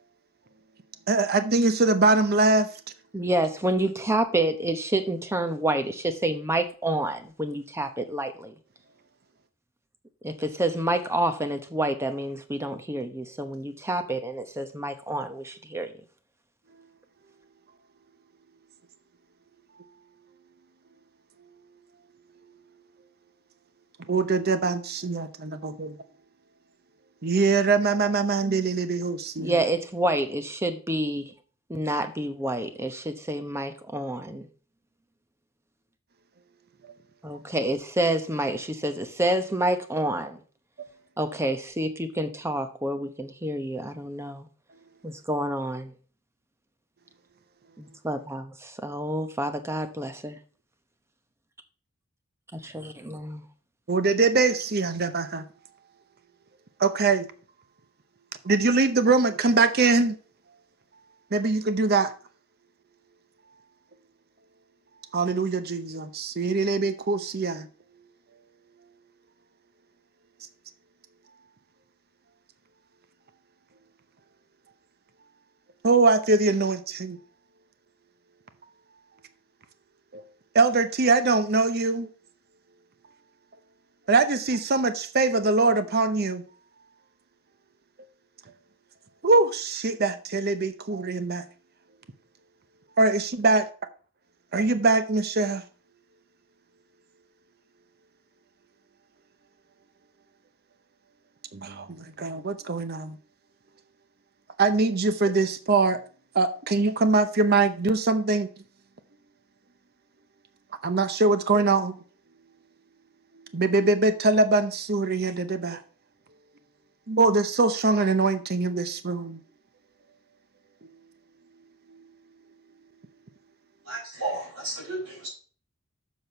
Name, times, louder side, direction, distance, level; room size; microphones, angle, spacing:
voice 1, 1.1-2.7 24.1-26.0 27.2-29.5 53.9-55.4 56.8-57.3 58.4-60.2 61.3-62.1 65.1-67.7 75.8-77.2 80.1-80.2 80.5-82.1 84.1-86.4 89.2-91.4 93.0-93.6 94.5-95.6 101.5-103.2 104.6-106.0 106.3-108.5 110.8-111.9 113.5-115.8 117.1-119.4, right 3 dB, 50° right, 0.8 m, -23 dB
voice 2, 3.1-8.5 10.2-15.9 29.4-31.3 31.7-34.5 37.2-40.4 41.2-44.5 45.0-45.9 47.8-50.4 52.8-53.4, right 1 dB, 10° right, 0.9 m, -28 dB
voice 3, 123.8-125.3, right 2 dB, 80° right, 4.0 m, -33 dB
7.1 x 6.2 x 5.6 m
head